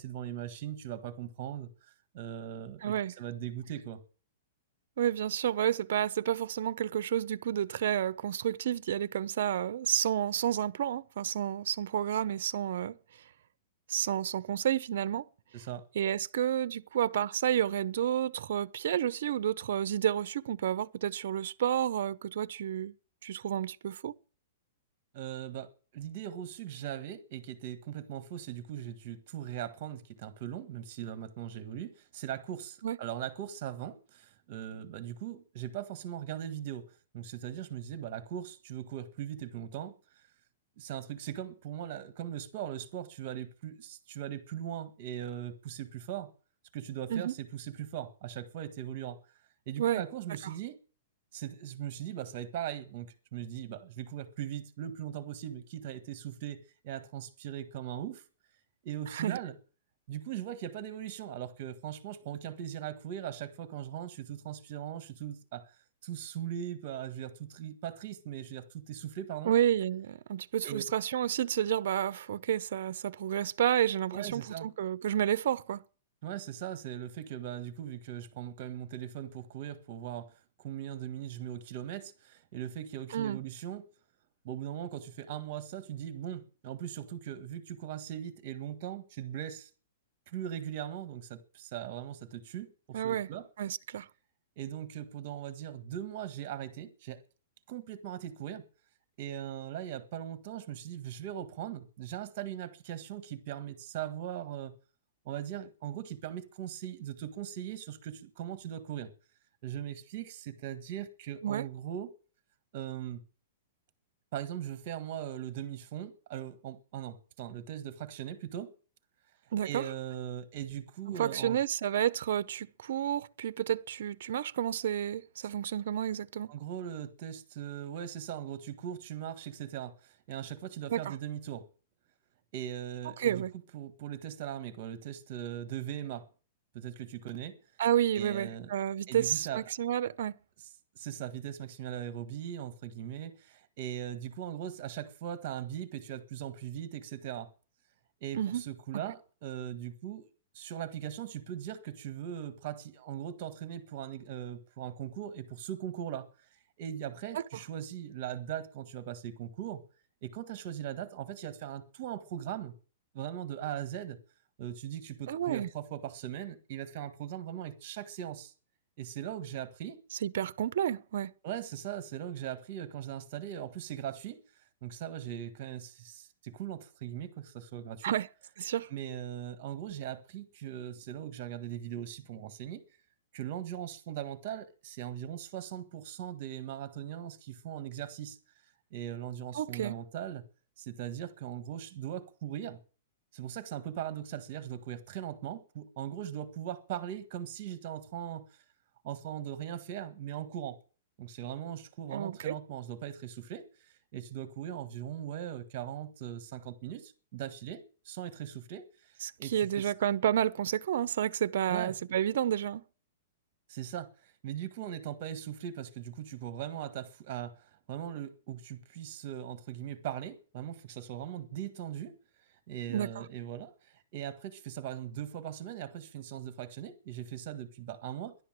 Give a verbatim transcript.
tu es devant les machines, tu vas pas comprendre, heu et puis Ouais. ça va te dégoûter, quoi. Oui, bien sûr, bah, oui, c'est pas c'est pas forcément quelque chose du coup de très, heu, constructif d'y aller comme ça, heu, sans sans un plan, hein, enfin sans sans programme et sans, heu, sans sans conseil finalement C'est ça. et est-ce que du coup, à part ça, il y aurait d'autres, heu, pièges aussi ou d'autres, heu, idées reçues qu'on peut avoir peut-être sur le sport, heu, que toi tu tu trouves un petit peu faux? Heu, bah, l'idée reçue que j'avais et qui était complètement fausse et du coup j'ai dû tout réapprendre, qui était un peu long, même si là maintenant j'évolue, c'est la course. Ouais. Alors la course avant, heu, bah, du coup, j'ai pas forcément regardé de vidéo. Donc c'est-à-dire je me disais: «Bah, la course, tu veux courir plus vite et plus longtemps, c'est un truc» c'est comme pour moi la comme le sport. Le sport, tu veux aller plus s tu veux aller plus loin et heu, pousser plus fort. Ce que tu dois Mmh faire, mh. c'est pousser plus fort à chaque fois et tu évolueras et du coup la Ouais, course, je me suis d'accord. dit c'est je me suis dit: «Bah, ça va être pareil». Donc je me dis: «Bah, je vais courir plus vite, le plus longtemps possible, quitte à être essoufflé et à transpirer comme un ouf» et au final, du coup, je vois qu'il y a pas d'évolution alors que franchement, je prends aucun plaisir à courir. À chaque fois quand je rentre, je suis tout transpirant, je suis tout ah, tout saoulé, pas je veux dire tout tri pas triste, mais je veux dire tout essoufflé, pardon Oui, il y a une un petit peu de et frustration aussi de se dire: «Bah, OK, ça ça progresse pas et j'ai Ouais, l'impression c'est pourtant ça. que que je mets l'effort, quoi». Ouais, c'est ça, c'est le fait que, bah, du coup, vu que je prends quand même mon téléphone pour courir, pour voir combien de minutes je mets au kilomètre et le fait qu'il y ait aucune Mmh. évolution, bon, au bout d'un moment, quand tu fais un mois ça, tu te dis: «Bon» et en plus, surtout que vu que tu cours assez vite et longtemps, tu te blesses plus régulièrement donc ça t ça vraiment, ça te tue pour Ah ce ouais, coup-là ouais, c'est clair. et donc heu, pendant, on va dire deux mois, j'ai arrêté. J'ai complètement arrêté de courir et heu, là, il y a pas longtemps, je me suis dit: «V je vais reprendre». J'ai installé une application qui permet de savoir, heu, on va dire, en gros, qui te permet de conseil de te conseiller sur ce que tu comment tu dois courir. Je m'explique, c'est-à-dire qu'en Ouais. gros, hem, par exemple, je veux faire moi, heu, le demi-fond, heu, en ah non, putain, le test de fractionné plutôt et D'accord. heu et du coup, heu, en Fractionné, ça va être, heu, tu cours, puis peut-être tu tu marches? Comment c'est ça fonctionne comment exactement? En gros, le test, heu, ouais, c'est ça, en gros, tu cours, tu marches et cetera et à chaque fois, tu dois faire des D'accord. demi-tours et heu et OK, du ouais. coup, pour pour les tests à l'armée, quoi, le test, heu, de VMA, peut-être que tu connais Ah oui, et ouais, ouais, heu heu, et du coup, vitesse ça maximale, ouais. c c'est ça, vitesse maximale aérobie, entre guillemets et heu, du coup, en gros, c à chaque fois, tu as un bip et tu vas de plus en plus vite et cetera et Mmh pour mh. ce OK. coup-là, heu, du coup, sur l'application, tu peux dire que tu veux, heu, prati en gros, t'entraîner pour un ex heu, pour un concours et pour ce concours-là et d après, tu D'accord. choisis la date quand tu vas passer le concours et quand tu as choisi la date, en fait, il va te faire un tout un programme, vraiment de A à Z. Heu, tu dis que tu peux Ah courir ouais! trois fois par semaine, il va te faire un programme vraiment avec chaque séance et c'est là où que j'ai appris C'est hyper complet, ouais. Ouais, c'est ça, c'est là où que j'ai appris, heu, quand je l'ai installé. En plus, c'est gratuit donc ça va, j'ai quand même c c «c'est cool» entre guillemets, quoi, que ça soit gratuit Ouais, c'est sûr. mais heu, en gros, j'ai appris que c'est là où que j'ai regardé des vidéos aussi pour me renseigner, que l'endurance fondamentale, c'est environ soixante pour cent des marathoniens ce qu'ils font en exercice et heu, l'endurance OK. fondamentale, c'est-à-dire qu'en gros, je dois courir. C'est pour ça que c'est un peu paradoxal, c'est-à-dire que je dois courir très lentement pou en gros, je dois pouvoir parler comme si j'étais en train en train de rien faire mais en courant donc c'est vraiment je cours vraiment très OK. lentement, je dois pas être essoufflé et tu dois courir environ, ouais, heu, quarante, heu, cinquante minutes d'affilée sans être essoufflé Ce et qui est tu fais déjà ç quand même pas mal conséquent, hein. C'est vrai que c'est pas Ouais. c'est pas évident déjà, hein. C'est ça mais du coup, en étant pas essoufflé parce que du coup, tu cours vraiment à ta f à vraiment le où que tu puisses, heu, entre guillemets «parler», vraiment, il faut que ça soit vraiment détendu et heu D'accord. et voilà et après tu fais ça, par exemple, deux fois par semaine et après tu fais une séance de fractionné et j'ai fait ça depuis, bah, un mois.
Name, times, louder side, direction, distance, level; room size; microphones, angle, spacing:
voice 1, 0.0-1.7 2.1-4.0 15.5-15.9 25.1-39.9 40.8-46.3 46.7-49.2 49.7-50.8 51.3-58.2 58.8-59.6 60.1-65.7 66.0-69.5 70.6-70.8 74.1-74.7 76.2-80.3 80.6-83.9 84.4-89.7 90.3-93.5 94.6-97.2 97.7-98.6 99.2-104.7 105.2-109.1 109.6-112.1 112.7-113.2 114.3-118.7 119.6-121.6 126.5-131.6 132.5-133.4 133.7-136.3 136.7-137.6 138.1-138.7 139.1-139.7 140.9-147.5 148.2-150.3 150.5-156.3 156.8-159.8 160.2-162.7 163.1-164.2 164.6-168.5 169.0-170.0 171.4-174.4 174.8-178.1 178.9-182.8 183.3-188.4 188.9-190.4 190.8-192.8 193.3-198.5 199.0-200.8 201.2-209.9 211.7-211.9 213.7-222.2 222.7-228.3, right 11 dB, 35° right, 1.6 m, -39 dB
voice 2, 2.8-3.1 5.0-13.0 13.9-15.3 16.0-22.9 23.2-24.1 32.8-33.0 47.1-47.3 49.8-50.0 50.4-50.5 59.1-59.4 69.5-75.8 83.1-83.4 92.9-93.3 93.6-94.1 111.4-111.6 119.5-119.8 121.1-126.5 130.9-131.1 133.2-133.5 137.8-140.4 148.3-148.6 157.3-157.4 165.3-165.7 170.2-171.3 178.0-178.3 178.6-178.9 189.5-189.9 202.1-202.5 209.2-212.8 222.9-223.2, right 10 dB, 55° right, 0.7 m, -30 dB
13.0 x 11.5 x 7.6 m
hypercardioid pair, 180°, 0 cm